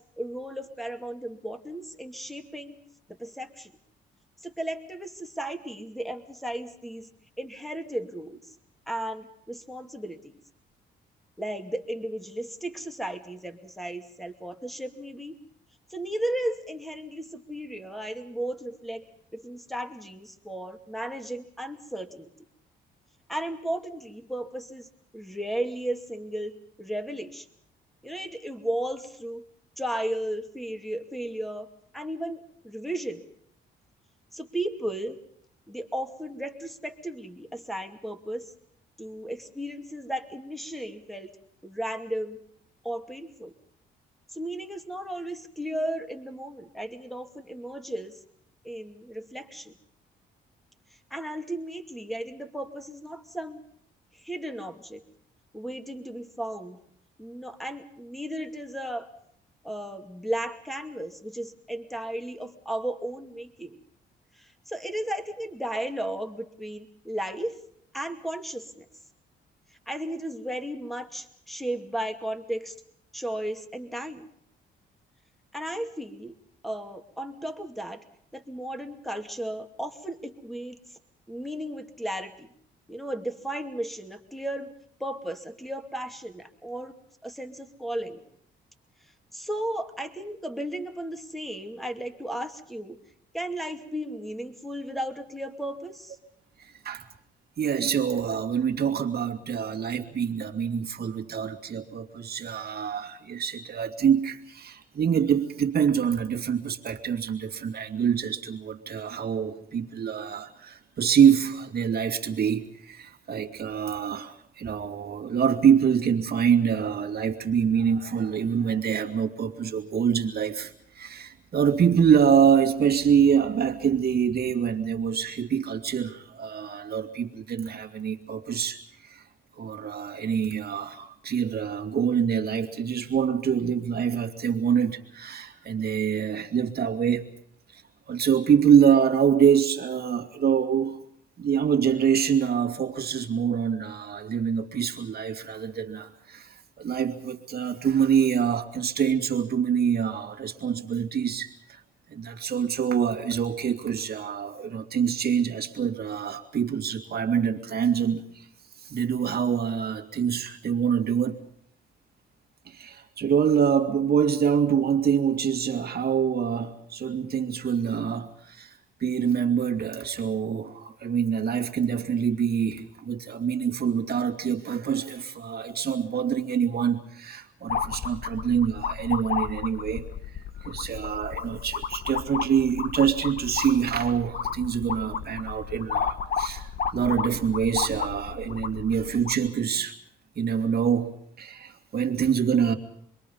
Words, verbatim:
a role of paramount importance in shaping the perception. So collectivist societies, they emphasize these inherited roles and responsibilities. Like the individualistic societies emphasize self-authorship maybe. So neither is inherently superior. I think both reflect different strategies for managing uncertainty. And importantly, purpose is rarely a single revelation. You know, it evolves through trial, failure, failure, and even revision. So people, they often retrospectively assign purpose to experiences that initially felt random or painful. So meaning is not always clear in the moment. I think it often emerges in reflection. And ultimately, I think the purpose is not some hidden object waiting to be found. No, and neither it is a, a black canvas, which is entirely of our own making. So it is, I think, a dialogue between life and consciousness. I think it is very much shaped by context, choice, and time. And I feel, uh, on top of that, that modern culture often equates meaning with clarity. You know, a defined mission, a clear purpose, a clear passion, or a sense of calling. So I think uh, building upon the same, I'd like to ask you, can life be meaningful without a clear purpose? Yeah, so uh, when we talk about uh, life being uh, meaningful without a clear purpose, uh, yes, it. I think I think it de- depends on uh, different perspectives and different angles as to what uh, how people uh, perceive their lives to be. Like uh, you know, a lot of people can find uh, life to be meaningful even when they have no purpose or goals in life. A lot of people, uh, especially uh, back in the day when there was hippie culture, uh, a lot of people didn't have any purpose or uh, any uh, clear uh, goal in their life. They just wanted to live life as they wanted, and they uh, lived that way. Also, people uh, nowadays, uh, you know, the younger generation uh, focuses more on uh, living a peaceful life rather than uh, a life with uh, too many uh, constraints or too many uh, responsibilities. And that's also uh, is okay because uh, you know things change as per uh, people's requirement and plans, and they do how uh, things they want to do it. So it all uh, boils down to one thing, which is uh, how uh, certain things will uh, be remembered. Uh, so, I mean, uh, life can definitely be with uh, meaningful without a clear purpose if uh, it's not bothering anyone or if it's not troubling uh, anyone in any way. Because uh, you know, it's, it's definitely interesting to see how things are gonna pan out in uh, a lot of different ways uh, in, in the near future. Because you never know when things are gonna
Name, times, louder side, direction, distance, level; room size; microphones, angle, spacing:
voice 1, 0.0-2.8 3.1-3.7 4.4-7.1 7.4-8.4 8.9-10.3 11.4-15.4 15.9-19.0 19.3-22.3 23.3-27.5 28.0-29.4 29.8-33.3 34.3-35.2 35.7-38.5 39.0-41.3 41.6-42.4 42.8-43.5 44.3-48.2 48.6-49.7 51.1-53.6 54.1-55.0 55.5-56.8 57.2-59.1 59.6-63.8 64.4-67.6 67.9-68.9 69.9-72.7 73.1-74.2 75.5-76.3 76.6-78.0 78.3-81.0 81.3-82.5 82.9-84.7 85.0-86.9 87.2-88.2 89.3-93.0 93.3-96.2, right 1 dB, ahead, 2.4 m, -35 dB
voice 2, 96.6-97.1 97.6-129.2 129.6-137.3 137.7-137.8 138.1-141.0 141.4-151.8 152.1-158.5 158.8-161.4 162.7-180.1 180.6-190.0 190.4-192.7, right 8 dB, 50° right, 2.4 m, -25 dB
sound 1, 177.7-189.5, left 6 dB, 50° left, 1.3 m, -32 dB
28.0 x 22.0 x 5.5 m
cardioid pair, 90°, 20 cm